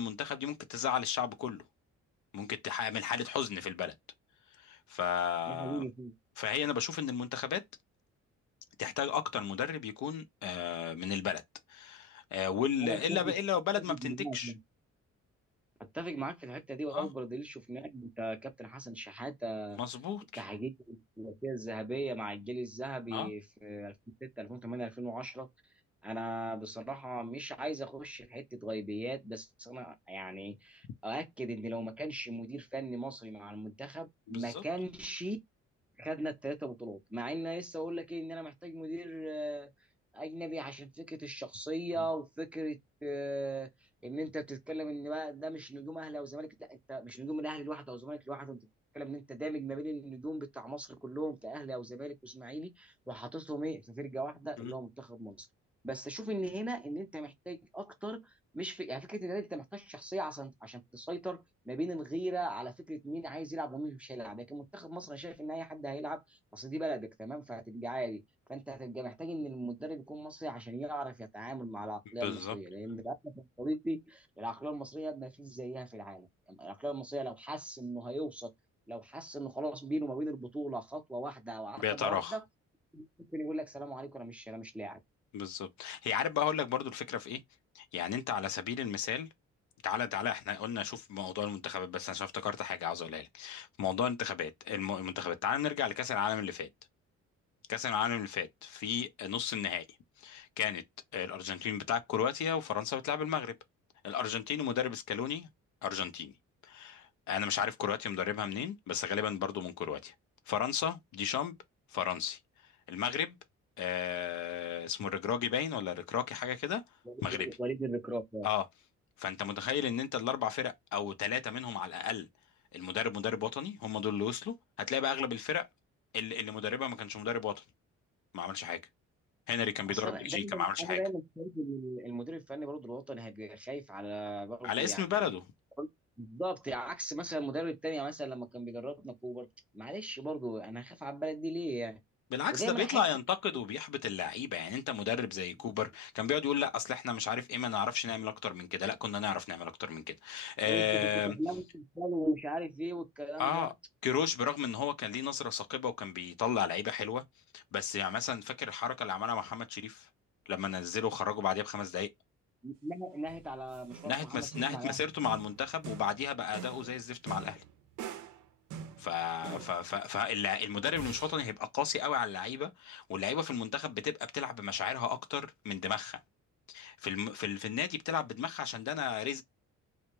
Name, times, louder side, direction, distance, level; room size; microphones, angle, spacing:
voice 1, 0.0-1.6 2.3-3.9 4.6-5.8 6.4-7.6 8.8-11.4 11.7-14.5 16.9-17.1 19.8-20.4 23.1-23.3 34.3-34.6 54.6-54.7 72.2-72.6 81.8-82.4 85.3-87.4 87.8-89.3 89.8-96.7 97.7-99.8 100.2-100.8 101.1-103.6 104.0-105.5 105.8-106.3 106.6-110.1 110.5-111.6 111.9-112.4 112.9-113.4 113.8-116.8 117.2-117.5 118.4-118.6 119.2-122.3 122.7-125.7 126.1-127.6 128.3-128.8 129.5-131.0 134.6-135.4 142.3-151.4 153.4-153.7 154.0-157.2 157.5-160.1 160.5-162.1 164.0-167.6 169.0-176.2 176.7-179.4, left 9 dB, 70° left, 0.5 m, -34 dB
voice 2, 5.5-6.1 12.8-13.3 13.9-14.6 15.8-19.8 20.4-23.9 24.2-25.5 26.0-35.4 36.0-39.7 40.1-43.7 44.0-48.6 48.9-55.5 55.8-68.2 68.5-78.5 78.9-82.4 82.9-85.0 117.1-118.5 129.9-135.3 135.8-135.9 136.2-139.5 139.7-142.0 142.5-143.2 150.6-153.7 162.6-165.0 169.4-169.7, right 1 dB, 5° right, 0.5 m, -39 dB
sound 1, 163.2-168.5 168.7-170.0 171.0-171.5, right 7 dB, 75° right, 0.5 m, -45 dB
2.1 x 2.0 x 2.9 m
cardioid pair, 90°, 30 cm